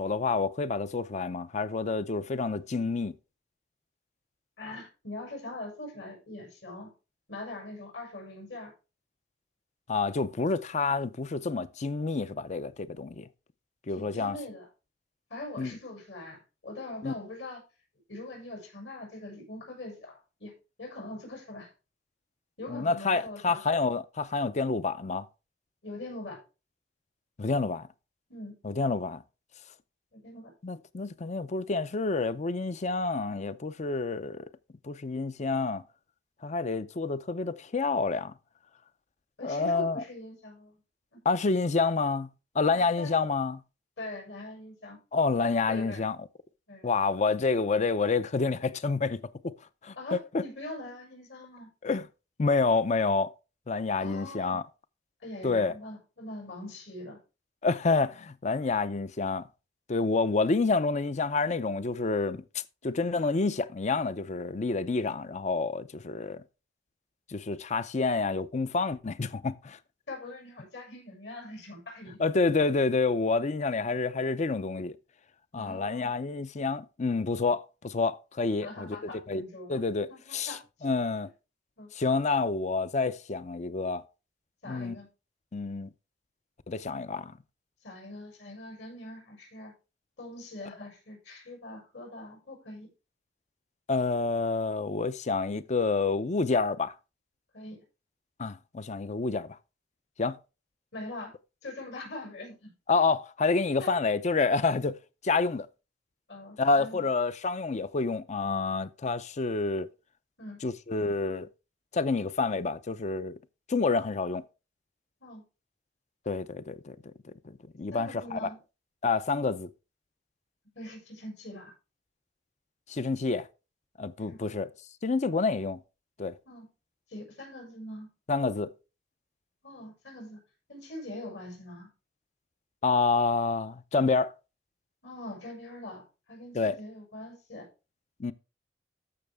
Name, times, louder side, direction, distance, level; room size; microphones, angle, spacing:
voice 1, 0.0-3.1 9.9-13.3 13.9-14.4 15.6-15.8 17.0-17.1 22.7-25.3 27.4-27.9 28.6-29.2 30.6-34.4 34.8-35.8 36.4-38.3 39.4-40.0 41.2-42.3 42.5-43.6 45.1-46.2 46.8-49.5 49.8-50.4 51.8-52.1 52.4-53.3 53.7-54.6 55.4-55.7 57.6-59.5 59.9-66.4 67.3-69.8 72.2-75.0 75.5-79.0 79.3-79.4 79.7-81.3 81.9-84.0 84.6-85.0 85.5-85.9 86.7-87.4 93.9-97.0 98.4-99.6 100.2-100.4 102.9-105.0 105.2-105.7 106.6-109.9 110.6-111.5 111.9-113.4 113.7-114.5 116.3-117.0 117.2-118.4 119.0-119.7 122.9-123.5 124.0-124.7 125.0-125.8 126.2-126.4 128.3-128.7 132.8-134.3 136.5-136.8 138.2-138.3, left 4 dB, 40° left, 0.6 m, -28 dB
voice 2, 4.6-6.9 7.3-8.7 13.9-14.7 15.3-17.6 18.1-20.5 20.8-21.7 22.6-23.6 25.8-26.4 28.3-28.6 30.1-30.5 39.4-40.8 41.1-41.2 42.7-43.1 44.0-45.0 45.7-46.0 46.7-46.9 50.0-51.7 54.0-54.6 55.2-57.2 62.8-63.0 70.1-72.2 75.6-76.1 78.6-79.8 80.1-80.6 81.8-81.9 84.6-85.1 87.8-89.7 90.2-92.9 97.5-97.8 100.9-101.3 101.6-102.7 103.8-103.9 106.3-107.1 110.4-110.6 115.2-115.4 117.9-118.6 120.7-121.7 124.3-124.5 126.4-126.7 127.1-128.1 129.6-130.4 130.7-131.9 135.0-137.7, left 2 dB, 75° left, 6.2 m, -42 dB
13.5 x 6.3 x 3.5 m
head